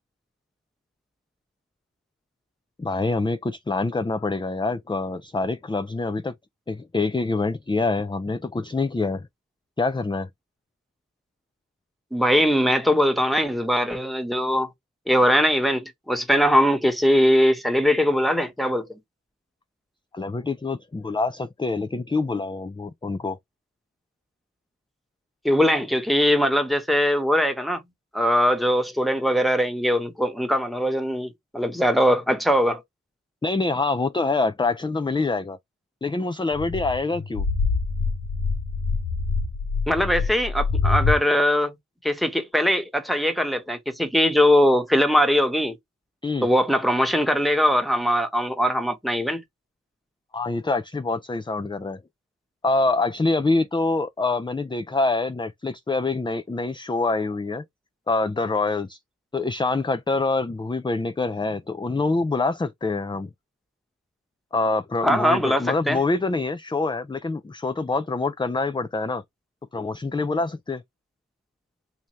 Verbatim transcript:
भाई हमें कुछ प्लान करना पड़ेगा यार। क- सारे क्लब्स ने अभी तक एक एक, एक इवेंट किया है, हमने तो कुछ नहीं किया है। क्या करना है? भाई मैं तो बोलता हूँ ना इस बार जो ये हो रहा है ना इवेंट उस पे ना हम किसी सेलिब्रिटी को बुला दें, क्या बोलते हैं? सेलिब्रिटी तो बुला सकते हैं, लेकिन क्यों बुलाएं हम वो- उनको? क्यों बुलाएं? क्योंकि मतलब जैसे वो रहेगा ना, अ, जो स्टूडेंट वगैरह रहेंगे उनको उनका मनोरंजन मतलब ज्यादा अच्छा होगा। नहीं नहीं, हाँ वो तो है, अट्रैक्शन तो मिल ही जाएगा। लेकिन वो सेलिब्रिटी आएगा क्यों? मतलब ऐसे ही अप, अगर अ, किसी की पहले अच्छा ये कर लेते हैं, किसी की जो फिल्म आ रही होगी तो हम्म। वो अपना प्रमोशन कर लेगा और हम हम- और हम अपना इवेंट। हाँ, ये तो एक्चुअली बहुत सही साउंड कर रहा है। एक्चुअली अभी तो अ, मैंने देखा है नेटफ्लिक्स पे अभी एक नई नई शो आई हुई है, द रॉयल्स। तो ईशान खट्टर और भूमि पेडनेकर है, तो उन लोगों को बुला सकते हैं हम। हाँ मूवी हाँ बुला मतलब सकते हैं। मूवी तो नहीं है, शो है, लेकिन शो तो बहुत प्रमोट करना ही पड़ता है ना, तो प्रमोशन के लिए बुला सकते हैं।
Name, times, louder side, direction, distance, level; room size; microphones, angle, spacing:
voice 1, 2.8-6.3 6.7-9.3 9.8-10.3 20.1-23.4 33.4-35.6 36.0-37.5 46.2-46.5 50.3-52.0 52.6-57.6 58.1-59.0 59.3-63.3 64.5-69.2 69.7-70.8, left 3 dB, 15° left, 0.4 m, -25 dB
voice 2, 12.1-14.7 15.1-19.0 25.4-27.8 28.1-32.8 39.9-41.7 42.0-45.8 46.4-49.4 65.0-66.0, equal, ahead, 1.0 m, -21 dB
sound 1, 36.5-41.2, left 4 dB, 85° left, 0.9 m, -25 dB
3.4 x 2.8 x 3.1 m
wide cardioid pair, 65°, 29 cm